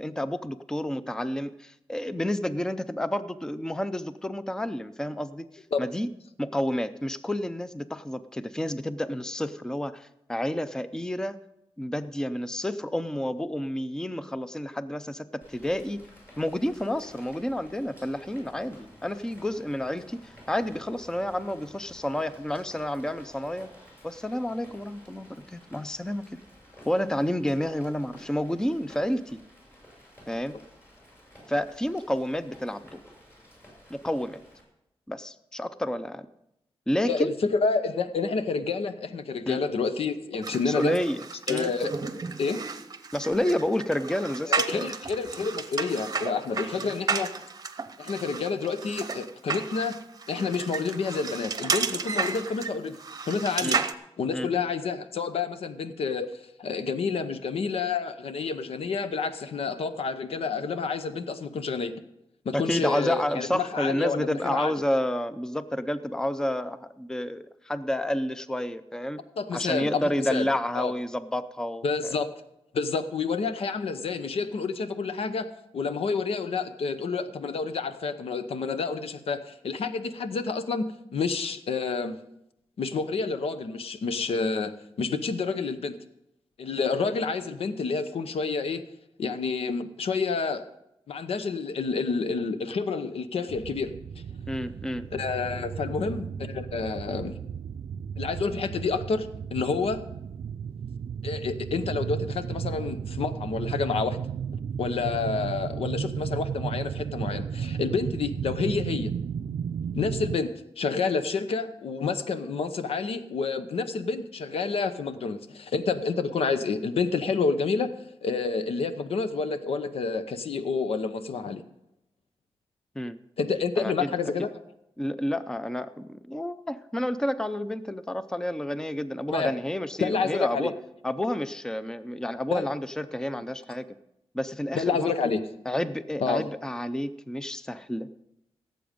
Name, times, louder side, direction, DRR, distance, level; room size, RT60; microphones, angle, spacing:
voice 1, 0.0-5.5 5.8-6.1 6.4-11.4 11.8-16.0 16.4-23.7 24.0-26.3 26.9-29.4 30.3-30.6 31.5-33.0 33.9-34.4 35.1-36.3 36.9-37.3 39.5-39.6 40.7-41.2 41.5-41.7 43.1-44.9 53.6-53.8 54.3-54.5 62.5-69.2 69.5-72.1 94.5-95.1 123.0-123.2 123.8-124.1 125.0-130.7 131.0-133.9 134.3-135.1 135.7-138.1, left 1 dB, 5° left, 13 dB, 0.5 m, -30 dB
Rain, 15.4-34.6, equal, 25° left, 5.9 m, -53 dB
voice 2, 37.0-41.0 41.5-41.9 42.4-42.6 44.5-47.3 48.0-50.0 50.3-53.0 53.3-53.8 54.2-56.3 56.6-61.9 62.4-64.7 69.4-70.5 70.7-70.9 71.8-72.3 72.7-75.5 75.7-82.2 82.8-85.9 86.6-88.8 89.2-90.6 91.1-93.9 95.1-97.4 98.2-100.0 101.2-104.2 104.8-109.1 109.9-117.9 118.2-121.6 123.4-124.5 129.3-129.5 130.0-130.7 132.5-132.7 133.3-133.4 134.7-135.4 136.2-136.5, left 4 dB, 75° left, 10 dB, 0.8 m, -29 dB
sound 1, 40.4-53.9, right 5 dB, 40° right, 0.8 m, -33 dB
sound 2, 93.5-110.4, right 7 dB, 65° right, 0.4 m, -34 dB
17.0 x 7.8 x 5.1 m, 0.84 s
wide cardioid pair, 100°, 10 cm